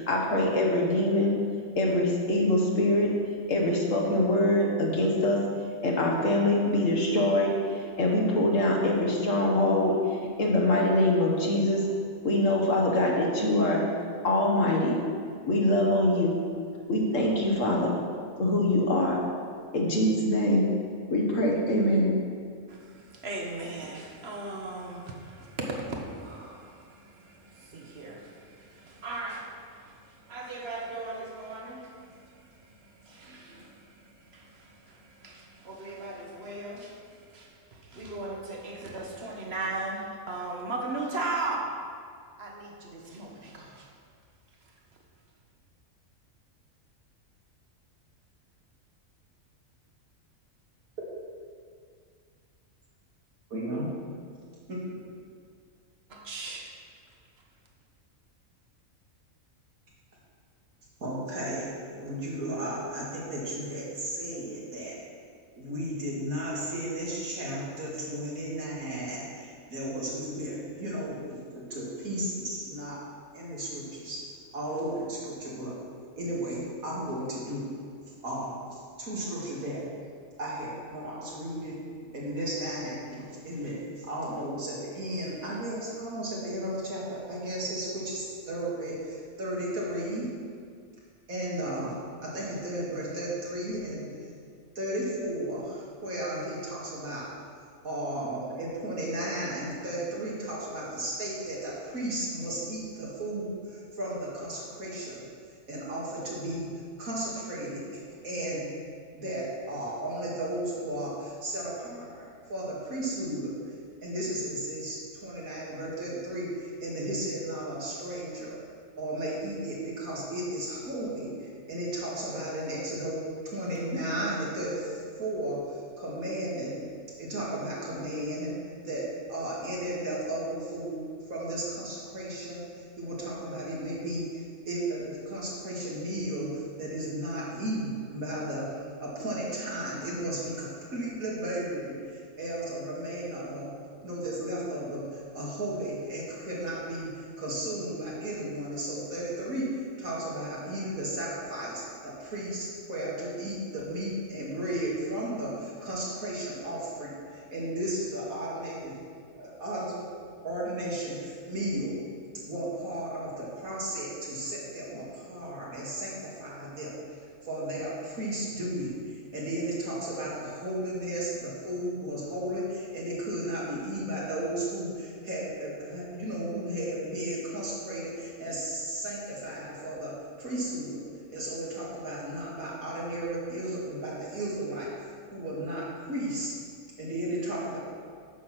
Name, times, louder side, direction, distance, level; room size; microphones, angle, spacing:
voice 1, 0.0-1.3 1.8-3.2 3.5-5.4 5.8-10.0 10.4-11.9 12.2-13.8 14.2-15.0 15.4-16.3 16.9-17.9 18.4-19.2 19.7-20.6 21.1-22.1, left 1 dB, 65° left, 1.8 m, -24 dB
voice 2, 22.7-41.8 42.4-43.9 56.1-56.7, right 2 dB, 50° right, 1.4 m, -38 dB
voice 3, 53.5-53.9 54.7-55.0 61.0-64.9 65.5-71.2 71.5-73.0 73.3-74.2 74.5-75.7 76.2-77.7 78.2-79.8 80.4-81.8 82.1-90.3 91.3-94.3 94.7-97.3 97.8-105.2 105.7-106.7 107.0-108.7 109.1-113.5 114.0-118.6 119.0-126.8 127.2-128.5 128.8-138.7 139.0-143.7 144.0-158.9 159.4-160.1 160.4-162.0 162.5-167.0 167.4-181.0 181.3-186.5 187.0-187.8, right 1 dB, 85° right, 2.7 m, -34 dB
9.3 x 6.3 x 6.0 m
omnidirectional pair, 1.4 m